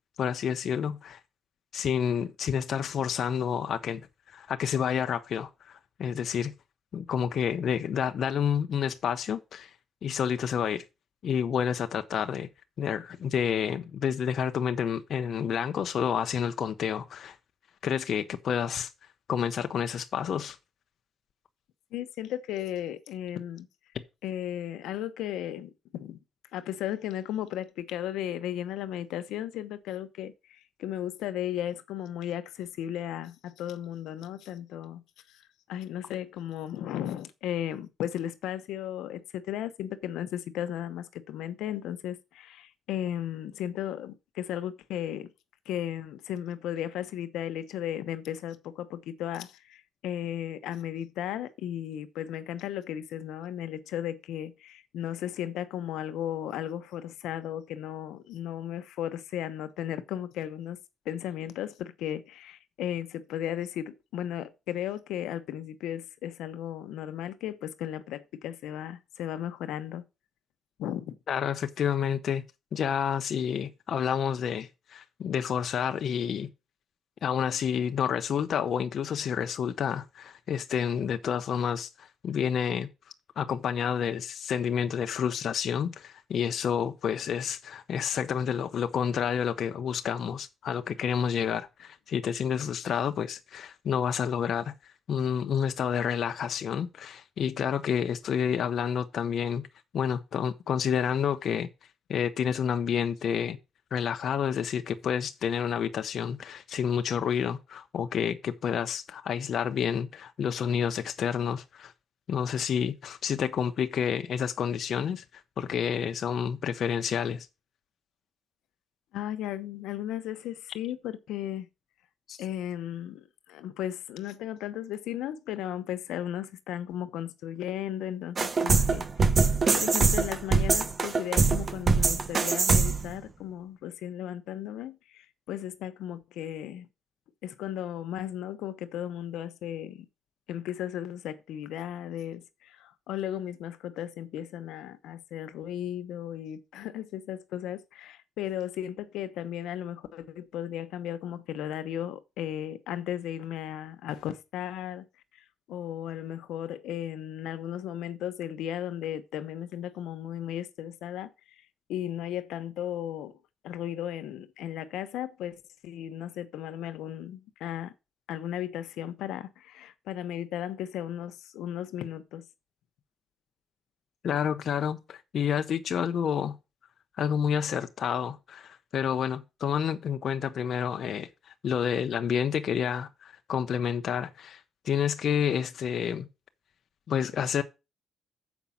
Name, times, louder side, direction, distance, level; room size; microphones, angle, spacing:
voice 1, 0.2-1.2 1.7-6.5 6.9-9.7 10.0-10.8 11.2-12.5 12.8-17.4 17.8-18.9 19.3-20.6 71.3-72.5 72.7-76.5 77.2-82.9 83.4-94.7 95.1-99.7 99.9-101.7 102.1-103.6 103.9-111.9 112.3-117.5 122.3-122.4 174.2-176.6 177.2-186.3 187.1-187.6, left 8 dB, 60° left, 0.7 m, -29 dB
voice 2, 21.9-23.7 24.2-26.2 26.5-35.0 35.3-35.4 35.7-45.3 45.7-60.8 61.0-70.0 70.8-71.2 119.1-121.7 122.4-129.4 129.7-136.9 137.4-140.1 140.5-155.0 155.3-161.3 161.9-163.4 163.6-165.6 165.8-167.9 168.3-172.4, left 11 dB, 85° left, 0.9 m, -35 dB
sound 1, 128.4-133.1, right 4 dB, 40° right, 1.2 m, -23 dB
7.1 x 5.0 x 7.1 m
cardioid pair, 90°, 0 cm